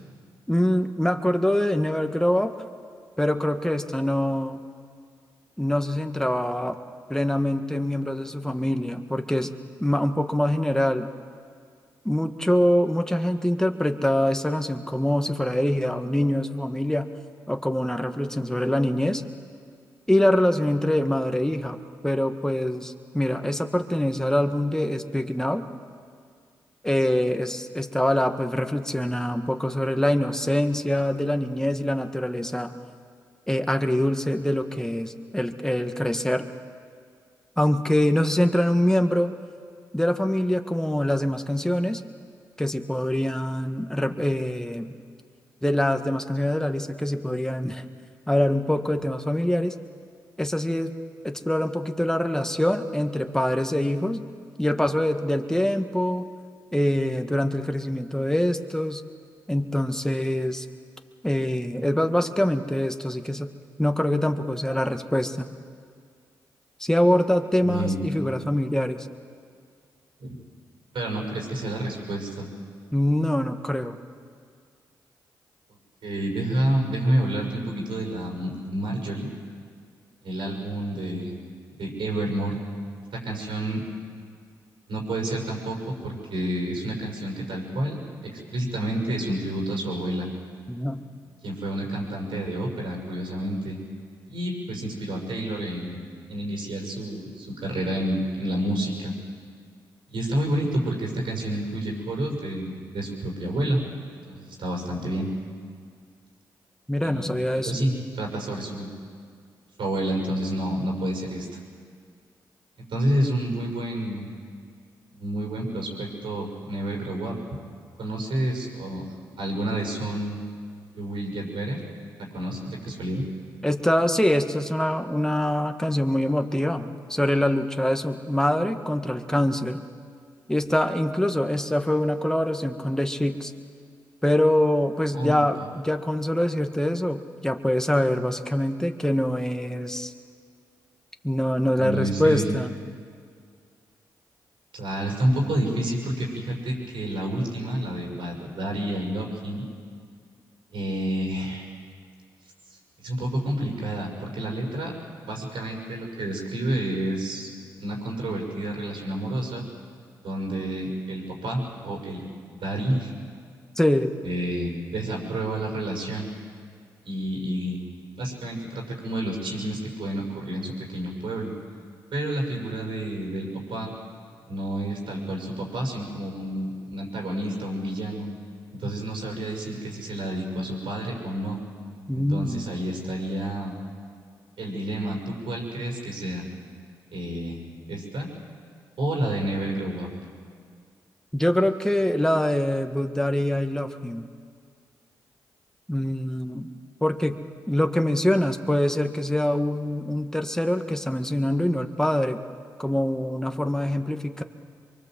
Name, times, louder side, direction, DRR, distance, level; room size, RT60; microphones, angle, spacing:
voice 1, 0.5-2.5 3.2-4.7 5.6-6.8 7.1-9.5 9.8-11.1 12.1-17.1 17.5-19.2 20.1-21.8 22.0-25.7 26.8-32.7 33.5-36.5 37.6-39.3 39.9-42.0 42.6-45.0 45.6-47.8 48.3-49.7 50.4-50.9 51.2-54.2 54.6-56.3 56.7-59.0 59.5-60.7 61.2-63.5 63.8-65.5 66.8-69.1 72.9-74.0 90.7-91.0 106.9-107.8 123.6-129.8 130.5-133.5 134.2-140.1 141.2-142.8 163.8-164.2 182.1-182.7 191.3-194.3 195.9-196.7 197.0-197.4 197.7-202.4 202.8-204.4, left 1 dB, 5° left, 6 dB, 1.9 m, -24 dB
voice 2, 67.6-68.0 70.2-70.4 70.9-72.5 76.0-79.3 80.2-81.4 81.8-82.6 83.1-83.8 84.9-90.3 91.4-93.8 94.3-96.0 96.3-99.1 100.1-103.8 104.3-105.3 107.0-107.4 107.6-108.9 109.8-111.5 112.9-114.3 115.1-117.4 118.0-120.4 120.9-121.8 122.3-123.2 135.1-135.7 141.8-142.6 144.7-149.6 150.7-151.7 153.0-154.9 155.2-157.5 157.8-159.6 160.2-162.2 162.5-163.1 164.2-166.3 167.0-167.8 168.2-171.5 172.1-173.9 174.4-178.3 178.7-181.6 182.1-183.8 184.6-186.4 187.1-187.6 187.9-188.3 189.0-190.1, right 1 dB, 75° right, 0 dB, 5.9 m, -29 dB
24.0 x 23.5 x 7.8 m, 2.1 s
supercardioid pair, 40°, 9 cm